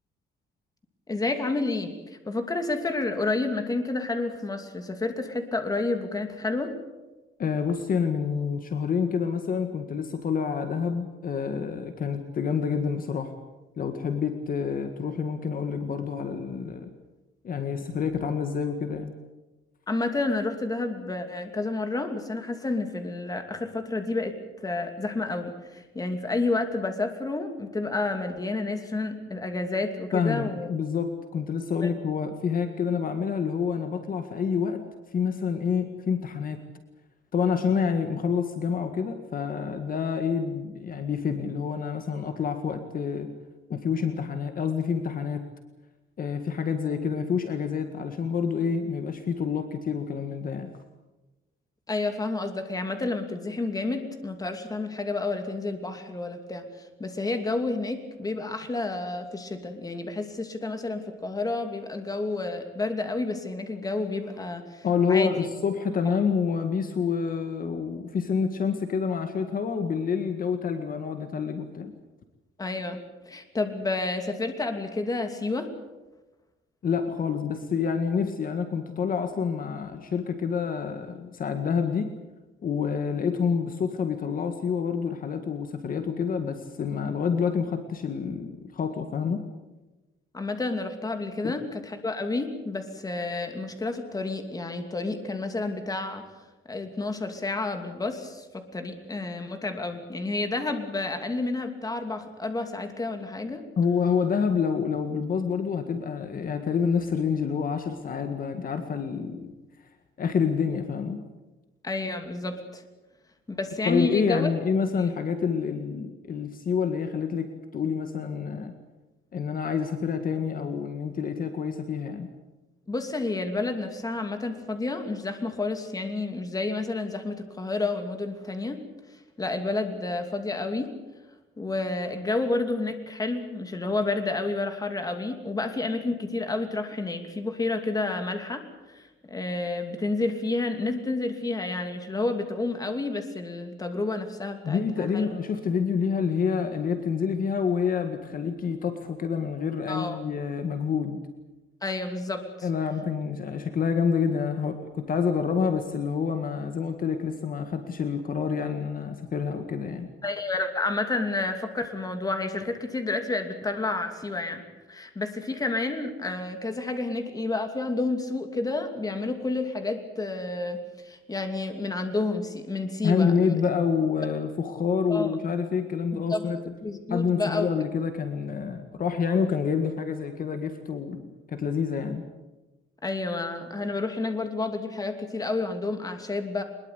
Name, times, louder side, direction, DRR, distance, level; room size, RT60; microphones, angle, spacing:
voice 1, 1.1-6.7 19.9-30.7 31.8-31.9 51.9-65.5 66.0-66.2 72.6-73.0 73.3-75.7 90.3-96.2 96.7-103.6 111.8-112.8 113.5-114.5 115.0-115.1 122.9-128.8 129.1-130.9 131.6-145.2 149.9-150.2 151.8-152.7 160.2-164.6 164.9-173.6 175.1-175.4 176.1-176.5 176.8-177.7 183.0-186.6, left 3 dB, 15° left, 6 dB, 2.7 m, -30 dB
voice 2, 7.4-13.3 13.8-16.9 17.4-19.1 30.1-34.8 35.1-36.6 37.3-43.3 43.7-45.4 46.2-50.7 64.8-71.9 76.8-82.1 82.6-89.4 91.4-91.5 103.8-109.5 110.2-111.2 113.9-118.7 119.3-122.3 144.6-151.2 152.6-160.1 173.0-176.6 177.1-182.2, left 6 dB, 45° left, 7 dB, 1.9 m, -28 dB
22.5 x 21.5 x 8.3 m, 1.1 s
cardioid pair, 155°, 21 cm